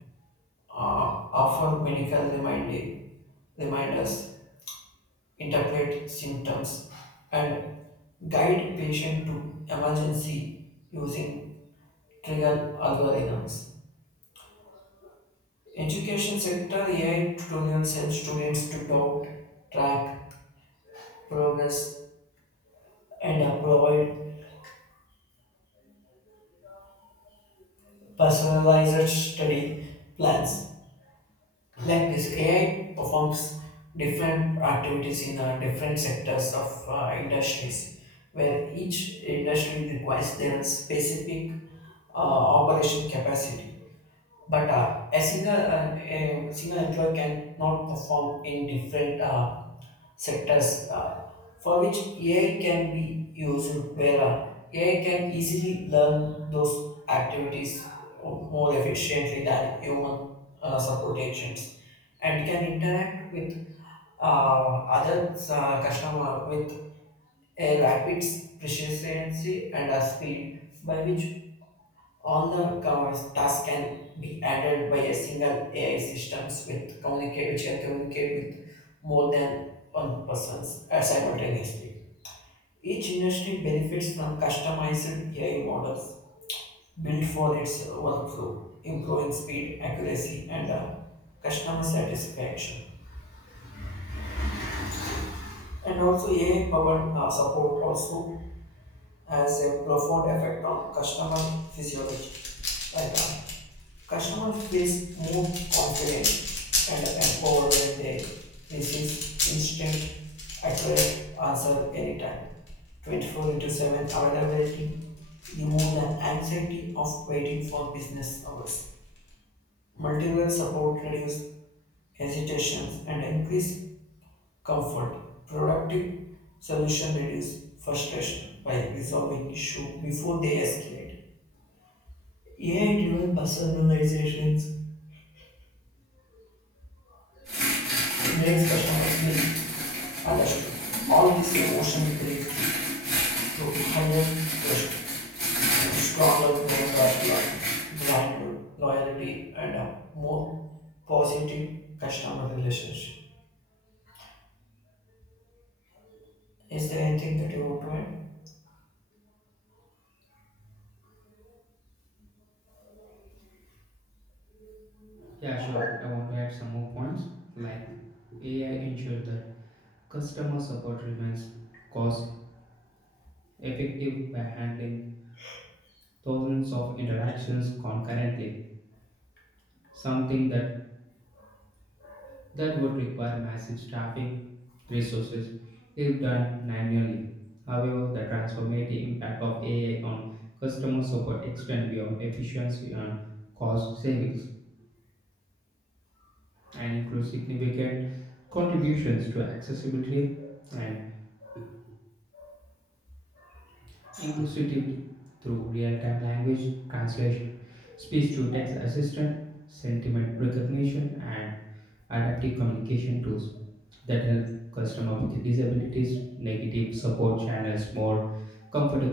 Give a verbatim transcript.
uh, offer medical remind- reminders, interpret symptoms, and guide patient to emergency using trial algorithms. Education sector A I tutorials help students to doubt, track progress, and uh, provide personalized study plans. Like this, A I performs different activities in uh, different sectors of uh, industries, where each industry requires their specific uh, operation capacity. But uh, a single uh, a single employee can not perform in different uh, sectors uh, for which A I can be used, where uh, A I can easily learn those activities more efficiently than human uh, support agents, and can interact with uh, other uh, customer with a rapid precision and a speed by which all the uh, tasks can be handled by a single A I systems with communicate which can communicate with more than one persons uh, simultaneously. Each industry benefits from customized A I models built for its workflow, improving speed, accuracy, and uh, customer satisfaction. And also A I-powered uh, support also has a profound effect on customer physiology. Like uh, customer feels more confident and empowered when they receive instant, accurate answer anytime. twenty-four into seven availability remove the anxiety of waiting for business hours. Multiple support reduce hesitations and increase comfort. Productive solution reduce frustration by resolving issue before they escalate. A I-driven personalizations makes customers feel understood. All this emotion creates to higher trust, stronger brand brand loyalty, and a more positive customer relationship. Is there anything that you want to add? Yeah, sure. I want to add some more points. Like A I ensures that customer support remains cost effective by handling thousands of interactions concurrently, something that that would require massive staffing resources if done manually. However, the transformative impact of A I on customer support extend beyond efficiency and cost savings and include significant contributions to accessibility and inclusivity through real-time language translation, speech-to-text assistant, sentiment recognition, and adaptive communication tools that help customers with disabilities negative support channels more comfortable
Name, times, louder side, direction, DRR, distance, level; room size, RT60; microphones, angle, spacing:
voice 1, 0.7-2.9 3.6-4.2 5.4-7.1 7.3-7.6 8.2-10.5 10.9-11.4 12.2-13.6 14.7-14.8 15.7-19.3 19.7-20.1 20.9-21.9 23.2-24.1 24.4-24.7 26.6-26.8 28.0-29.9 30.2-30.6 31.8-33.7 33.9-37.8 38.3-41.4 42.1-43.8 44.5-49.6 50.2-56.8 57.1-60.3 60.6-61.7 62.2-63.5 63.8-66.8 67.6-70.5 70.8-71.3 72.2-78.5 79.0-79.6 79.9-81.9 82.8-86.0 86.3-86.6 87.0-88.5 88.8-90.9 91.4-92.8 93.5-98.3 99.3-101.5 101.7-102.2 102.9-103.4 104.1-106.3 106.9-108.2 108.7-109.2 109.4-110.1 110.6-112.4 113.0-115.0 115.5-118.8 119.9-121.4 122.2-123.7 124.6-125.1 125.5-126.1 126.6-127.6 127.8-131.1 132.6-134.7 138.3-139.5 140.2-142.7 143.5-144.9 145.1-145.2 145.6-147.6 147.9-150.5 151.1-151.7 152.0-153.1 154.2-154.3 156.0-156.1 156.7-158.1 162.9-163.0 164.6-164.7 165.6-165.9 175.4-175.6 179.9-180.0 182.0-182.4 196.7-196.8 200.7-200.9 201.4-201.6 202.3-202.5 204.0-204.3 207.8-208.1, left 2 dB, 55° left, -5 dB, 0.9 m, -27 dB
sound 1, 101.2-116.6 116.9-117.0 117.5-119.3, left 2 dB, 90° left, 0.8 m, -32 dB
sound 2, 137.5-148.1, equal, ahead, 1.0 m, -29 dB
voice 2, 165.2-167.2 167.5-168.0 168.3-169.4 170.1-171.6 171.9-172.2 173.6-175.0 176.2-178.5 179.9-180.6 182.5-184.4 184.9-185.5 185.7-187.2 187.7-190.2 190.6-193.1 193.6-194.5 196.7-198.3 198.5-200.2 200.7-201.0 201.5-201.7 204.2-205.0 205.4-209.3 209.7-211.5 212.1-213.5 214.0-214.4 214.7-219.1, equal, 25° right, -5 dB, 0.8 m, -29 dB
2.8 x 2.2 x 2.7 m, 0.82 s
head